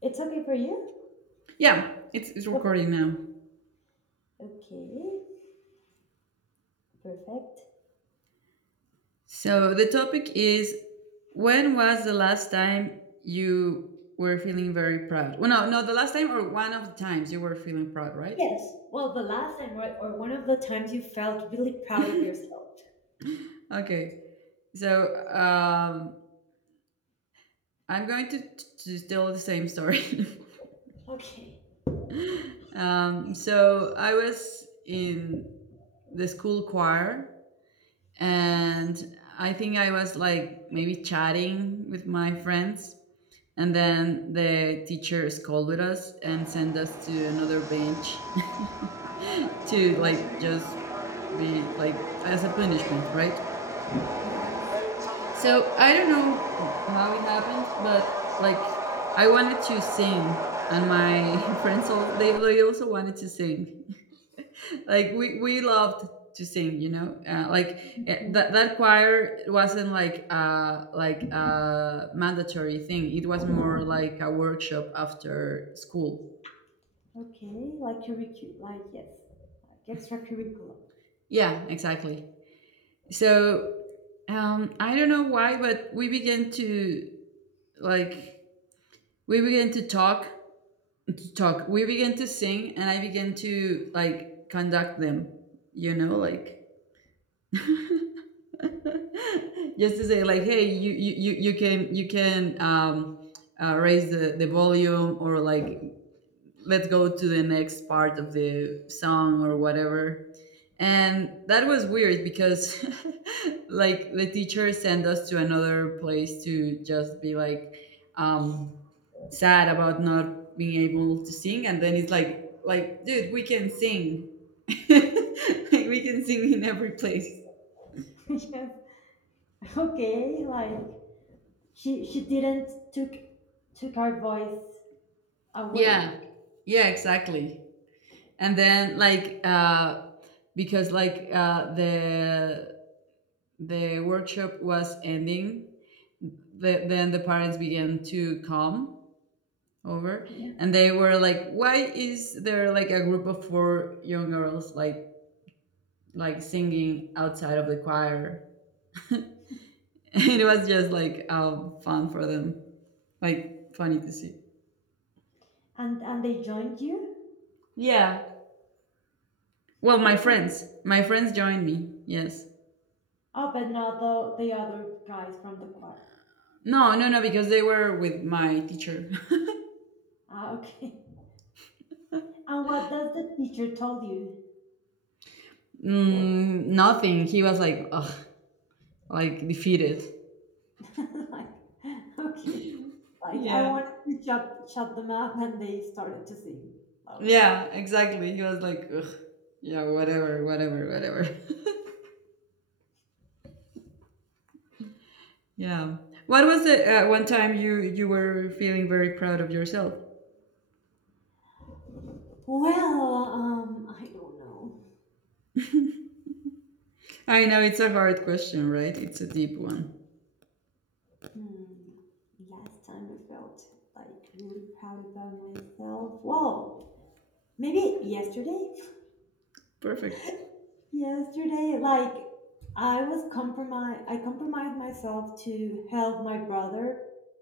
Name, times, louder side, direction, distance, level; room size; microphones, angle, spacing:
voice 1, 0.0-0.9 2.5-2.6 4.4-5.2 7.0-7.4 18.4-22.6 31.1-31.5 31.9-32.8 34.9-35.0 36.1-36.2 38.3-38.7 53.9-54.6 68.2-68.4 71.2-71.5 72.9-73.1 73.3-74.0 77.1-79.1 79.9-80.7 105.6-105.7 119.1-119.3 127.8-127.9 128.3-129.0 129.6-130.9 131.8-133.2 133.8-134.5 135.5-136.0 150.3-150.6 165.8-167.1 170.0-170.4 173.3-176.0 180.3-180.9 182.5-184.3 186.1-186.2 190.8-191.5 191.8-192.6 193.2-196.7 197.1-197.4 211.6-212.2 212.5-214.8 221.3-221.9 222.5-223.5 224.0-226.6 227.6-228.9 230.1-230.3 230.9-232.2 232.8-236.9, left 1 dB, 20° left, 2.6 m, -32 dB
voice 2, 1.6-3.2 9.3-10.8 11.3-13.0 13.2-13.8 14.2-18.4 22.0-22.3 23.2-24.1 24.7-26.1 27.9-28.4 28.8-30.3 32.1-34.6 34.9-35.4 36.1-37.3 38.2-42.8 43.6-48.7 49.2-50.7 51.3-53.4 55.1-58.8 59.2-60.4 60.7-63.7 64.5-66.1 66.3-76.2 81.3-82.2 83.1-83.7 84.3-87.0 87.8-88.3 89.3-90.3 91.1-94.2 94.5-95.3 95.7-96.4 97.5-98.1 98.6-103.1 103.6-105.9 106.6-110.1 110.8-117.8 118.2-118.7 119.3-124.3 124.7-127.3 127.9-128.0 135.7-136.1 136.7-137.5 138.4-140.0 140.6-142.7 143.6-145.7 146.2-148.9 149.8-150.3 150.6-155.0 156.1-158.4 158.9-159.3 160.1-162.6 163.2-163.5 163.8-164.3 167.8-168.3 169.8-172.4 176.6-179.6 182.1-182.3 185.3-185.5 185.8-188.2 189.1-190.1 192.4-192.9 193.3-193.8 197.2-199.2 199.6-201.9 204.8-204.9 205.6-206.0 206.3-210.0 215.6-216.0 216.3-216.4 217.1-219.9 229.8-230.2, right 5 dB, 55° right, 0.8 m, -25 dB
Subway metro underground, 46.2-62.4, right 1 dB, 10° right, 2.0 m, -32 dB
17.0 x 8.9 x 3.7 m
cardioid pair, 60°, 29 cm